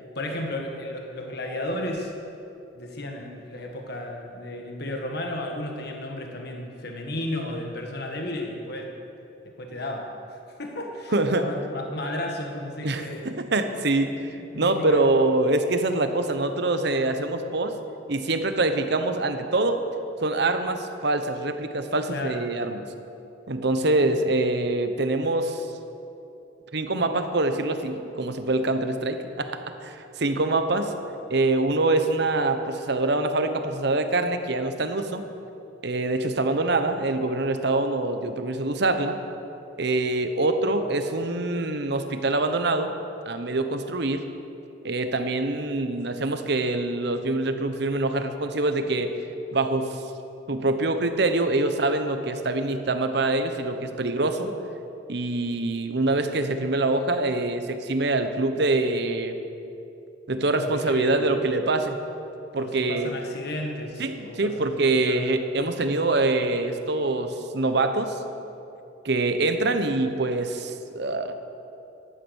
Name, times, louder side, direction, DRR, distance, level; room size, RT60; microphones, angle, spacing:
voice 1, 0.2-2.1 2.7-8.9 9.5-10.1 10.6-13.4 14.5-15.0 22.1-22.4 60.6-61.3 62.6-64.5 65.1-65.2, left 1 dB, 60° left, 1 dB, 1.6 m, -33 dB
voice 2, 11.1-11.5 12.8-17.7 18.1-19.8 20.2-22.8 23.5-25.7 26.7-30.9 31.3-35.3 35.8-39.2 39.8-42.9 43.3-44.2 44.8-49.1 49.5-50.0 50.5-54.5 55.1-59.4 60.3-62.0 62.5-63.1 64.0-68.2 69.0-71.3, right 2 dB, 60° right, 8 dB, 1.1 m, -25 dB
14.5 x 11.0 x 6.5 m, 2.8 s
head